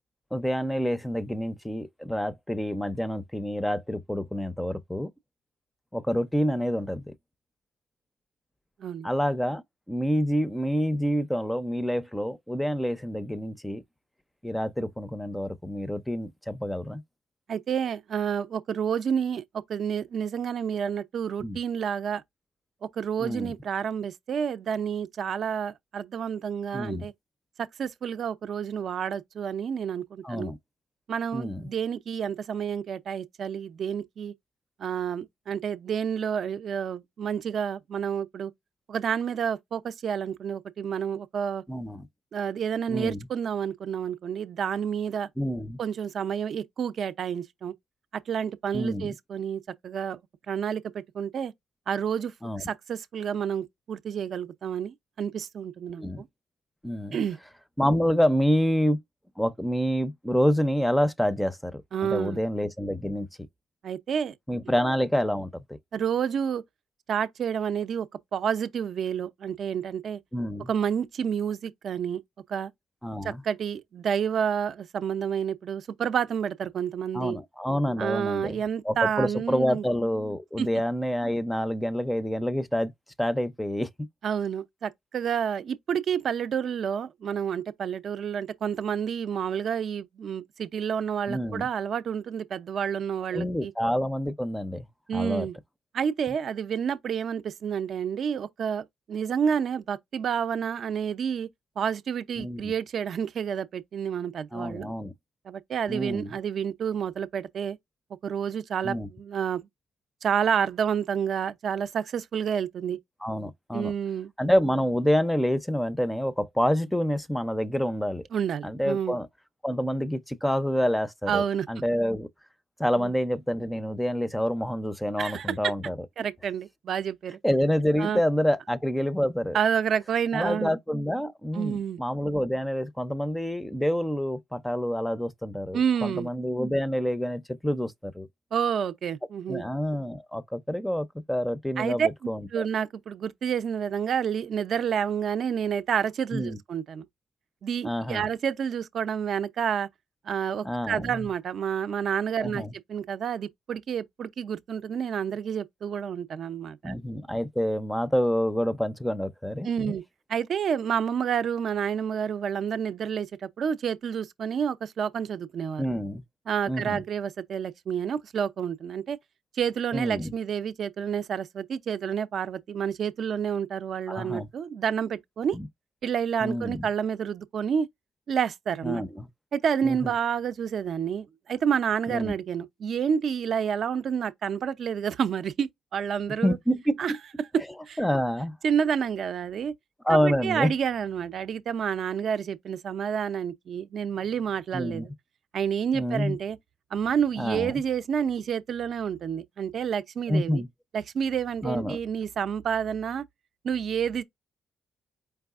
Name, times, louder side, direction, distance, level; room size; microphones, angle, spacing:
voice 1, 0.3-5.1 5.9-7.1 9.0-13.8 14.4-17.0 21.4-21.6 23.2-23.5 26.7-27.1 30.2-30.6 31.3-31.7 41.7-42.1 42.9-43.2 45.4-45.8 48.7-49.1 52.4-52.6 56.0-56.2 56.8-57.2 57.8-59.0 59.4-63.3 64.5-65.6 70.3-70.7 73.0-73.4 77.1-82.9 83.2-83.9 91.3-91.7 93.3-94.9 95.1-95.5 102.4-102.7 104.5-105.1 105.9-106.4 108.8-109.1 113.2-113.9 114.4-118.2 118.6-119.3 119.6-122.3 122.8-126.0 127.4-129.6 130.3-138.3 139.5-142.7 146.3-146.6 147.8-148.2 150.6-151.2 152.4-152.7 156.8-159.9 165.8-166.2 166.7-167.0 169.9-170.3 174.1-174.5 175.5-175.7 176.4-176.9 178.8-179.3 179.8-180.1 182.1-182.3 186.4-187.2 187.6-187.7 188.0-188.6 190.0-190.7 194.7-195.1 195.9-196.4 197.4-197.7 200.3-200.7 201.6-202.0, equal, 5° left, 0.5 m, -27 dB
voice 2, 8.8-9.1 17.5-19.4 19.7-22.2 22.9-27.1 27.6-30.5 31.1-34.3 34.8-38.5 38.9-41.6 42.3-45.3 45.8-47.7 48.1-50.2 50.5-51.5 51.9-56.3 57.1-57.4 61.9-62.4 63.8-64.3 65.9-66.6 67.1-70.2 70.7-72.2 72.5-72.7 73.2-77.4 78.0-79.8 80.6-80.7 84.2-93.7 95.1-95.6 95.9-101.5 101.8-104.9 105.5-107.8 108.2-109.6 110.2-113.0 113.7-114.3 118.3-119.2 121.3-121.7 123.0-123.1 125.2-125.7 126.2-127.4 128.0-128.2 129.5-130.7 131.5-132.0 135.7-136.3 138.5-139.6 141.8-142.1 142.5-147.1 147.6-149.9 150.3-152.6 152.9-156.9 159.6-160.0 160.3-165.9 166.5-169.2 169.5-175.6 176.0-177.9 178.3-179.0 179.5-186.6 187.0-187.1 187.9-188.0 188.6-189.7 190.1-195.1 195.5-196.6 196.9-200.6 200.9-203.2 203.6-204.2, right 8 dB, 60° right, 0.5 m, -29 dB
4.7 x 3.3 x 2.4 m
cardioid pair, 90°, 0 cm